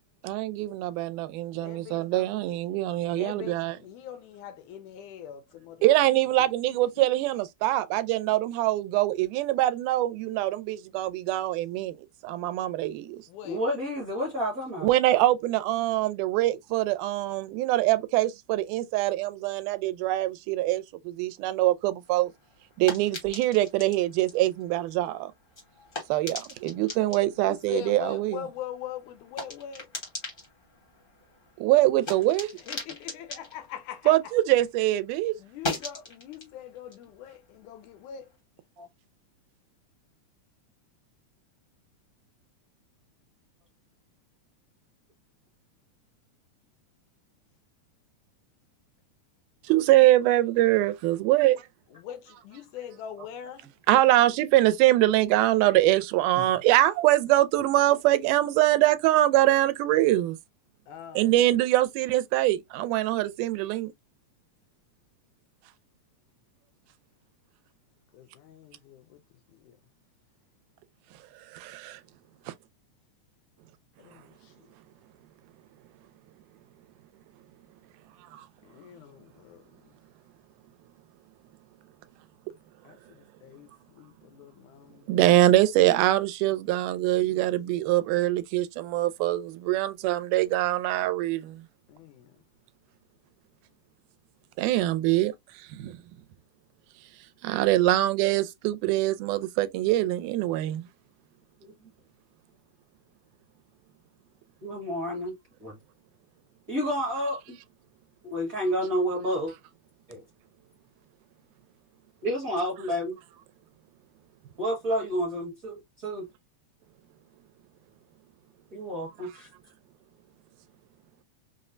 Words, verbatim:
I ain't giving nobody no energy on this other day. I don't even be on here. Y'all be alright. He don't even have to inhale too much. It ain't even like a nigga was telling him to stop. I just know them hoes go. If anybody know, you know them bitches gonna be gone in minutes. On my mama, they is. What, what is it? What y'all talking about? When they open the um the rec for the um you know the applications for the inside of Amazon, now they driving shit an extra position. I know a couple folks that needed to hear that because they had just asked me about a job. So yeah, if you couldn't wait, so I said that I will. What what what with the what what? What with the what? Fuck you just said, bitch. You go. You said go do what and go get what? You said, baby girl, cause what? What you, you said go where? Hold on, she finna send me the link. I don't know the actual um. Yeah, I always go through the motherfucking Amazon dot com, go down to careers. Um, and then do your city and state. I'm waiting on her to send me the link. Damn, they said all the shifts gone good. You gotta be up early, kiss your motherfuckers. Brianna told me they gone already. Damn, bitch. All that long ass, stupid ass motherfucking yelling anyway. Good morning. You going up? We can't go nowhere but. This one open, baby. What floor you going to? Two. Two. You welcome.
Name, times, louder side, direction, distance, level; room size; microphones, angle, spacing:
voice 1, 0.2-3.8 5.8-13.2 14.8-22.3 22.8-25.3 26.1-28.4 31.6-32.6 34.1-35.3 49.6-51.6 53.9-60.4 61.2-63.9 71.5-72.0 72.5-72.6 78.3-78.5 85.1-91.7 94.6-96.0 97.4-100.9, right 15 dB, 90° right, 2.1 m, -24 dB
voice 2, 1.5-2.6 3.1-5.8 6.7-7.1 13.3-13.6 27.4-29.9 32.5-34.3 35.4-38.3 51.9-53.7 60.9-61.4 68.1-69.2 69.5-69.8 74.0-74.7 78.6-79.9 82.8-85.3 87.2-87.5 91.9-92.4, left 10 dB, 85° left, 2.0 m, -43 dB
voice 3, 13.4-14.9 38.8-38.9 56.4-56.5 104.6-105.3 105.6-105.8 106.7-107.6 108.2-109.5 110.1-110.2 112.2-113.2 114.6-116.2 118.7-119.5, equal, 50° right, 1.0 m, -30 dB
sound 1, 22.0-34.8 35.1-38.3, left 2 dB, 50° left, 0.6 m, -41 dB
5.3 x 2.1 x 2.5 m
omnidirectional pair, 3.5 m